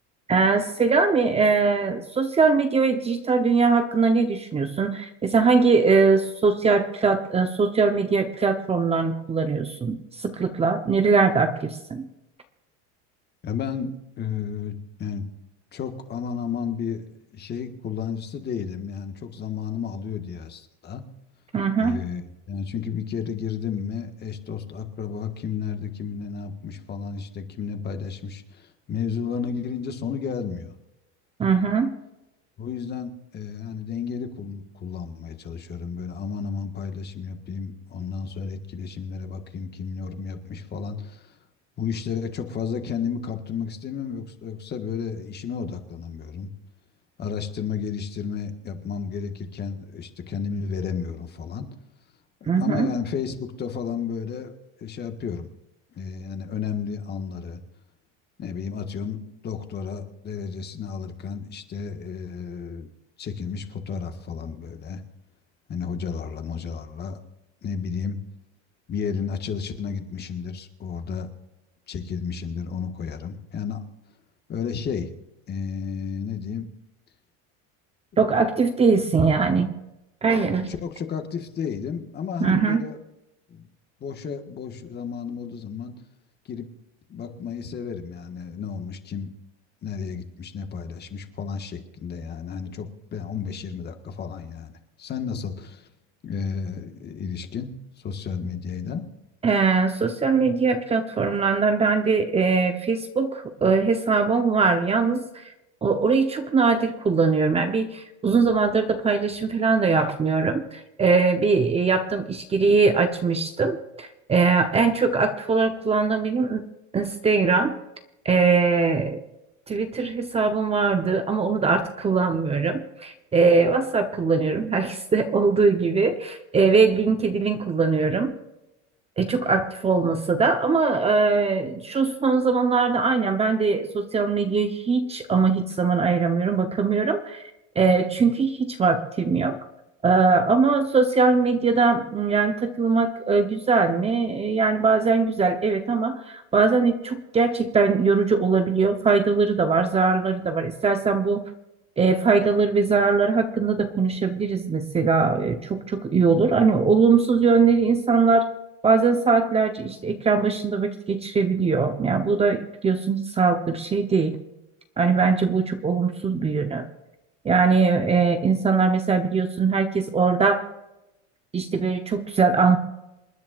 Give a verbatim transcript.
Eee, Selami, eee, sosyal medya ve dijital dünya hakkında ne düşünüyorsun? Mesela hangi eee, sosyal plat, eee, sosyal medya platformlarını kullanıyorsun sıklıkla? Nerelerde aktifsin? Ya ben e, yani çok aman aman bir şey kullanıcısı değilim. Yani çok zamanımı alıyor diye aslında. Hı E, hı. Yani çünkü bir kere girdim mi eş dost akraba kim nerede kimle ne yapmış falan işte kimle paylaşmış mevzularına girince sonu gelmiyor. Hı hı. O yüzden e, yani dengeli kul- kullanmaya çalışıyorum. Böyle aman aman paylaşım yapayım. Ondan sonra etkileşimlere bakayım kim yorum yapmış falan. Bu işlere çok fazla kendimi kaptırmak istemiyorum. Yoksa, yoksa böyle işime odaklanamıyorum. Araştırma, geliştirme yapmam gerekirken işte kendimi veremiyorum falan. Hı Ama hı. yani Facebook'ta falan böyle şey yapıyorum. E, yani önemli anları, ne bileyim atıyorum doktora derecesini alırken işte eee, çekilmiş fotoğraf falan böyle. Hani hocalarla hocalarla ne bileyim bir yerin açılışına gitmişimdir. Orada çekilmişimdir onu koyarım. Yani öyle şey eee, ne diyeyim Çok aktif değilsin yani. Öyle. çok çok aktif değilim ama Hı hani hı. böyle boşa boş zamanım olduğu zaman girip bakmayı severim yani ne olmuş kim nereye gitmiş ne paylaşmış falan şeklinde yani hani çok ben on beş yirmi dakika falan yani. Sen nasıl e, ilişkin sosyal medyayla? Eee, sosyal medya platformlarından ben de eee, Facebook eee, hesabım var. Yalnız o- orayı çok nadir kullanıyorum. Yani bir uzun zamandır da paylaşım falan da yapmıyorum. Eee, bir yaptığım iş gereği açmıştım. Eee, en çok aktif olarak kullandığım benim Instagram. Eee, Twitter hesabım vardı ama onu da artık kullanmıyorum. Eee, WhatsApp kullanıyorum. Herkeste olduğu gibi. Eee, ve LinkedIn kullanıyorum. E, çok aktif olmasa da ama e, şu son zamanlarda aynen ben de sosyal medyaya hiç ama hiç zaman ayıramıyorum, bakamıyorum. E, çünkü hiç vaktim yok. E, ama sosyal medyada yani takılmak e, güzel mi? E, yani bazen güzel, evet, ama bazen de çok gerçekten yorucu olabiliyor. Faydaları da var, zararları da var. İstersen bu e, faydaları ve zararları hakkında da konuşabiliriz mesela. E, çok çok iyi olur. Hani olumsuz yönleri insanlar bazen saatlerce işte ekran başında vakit geçirebiliyor. Yani bu da biliyorsun hiç sağlıklı bir şey değil. Yani bence bu çok olumsuz bir yönü. Yani e, insanlar mesela biliyorsun herkes orada işte böyle çok güzel an.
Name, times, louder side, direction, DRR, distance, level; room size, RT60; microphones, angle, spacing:
voice 1, 0.3-12.1 21.5-22.0 31.4-32.0 52.5-52.9 78.2-79.7 80.2-80.7 82.4-82.8 99.4-105.5 105.8-116.6 116.9-117.7 118.2-119.2 119.7-128.3 129.2-139.6 140.0-151.5 152.0-158.5 158.8-164.4 165.0-166.9 167.4-170.6 171.5-172.8, right 4 dB, 20° right, 6 dB, 0.9 m, -21 dB
voice 2, 13.4-15.3 15.7-17.0 17.3-21.0 21.8-30.7 32.6-41.3 41.8-46.5 47.2-51.7 52.4-54.5 54.8-55.5 55.9-57.6 58.4-62.9 63.2-65.0 65.7-67.2 67.6-68.2 68.9-71.3 71.9-73.8 74.5-75.1 75.5-76.7 80.7-83.0 83.5-83.7 84.0-86.0 86.5-86.7 87.1-89.3 89.8-95.9 96.2-99.1, left 6 dB, 30° left, 6 dB, 1.7 m, -32 dB
28.0 x 10.5 x 2.6 m, 0.94 s
supercardioid pair, 145°, 34 cm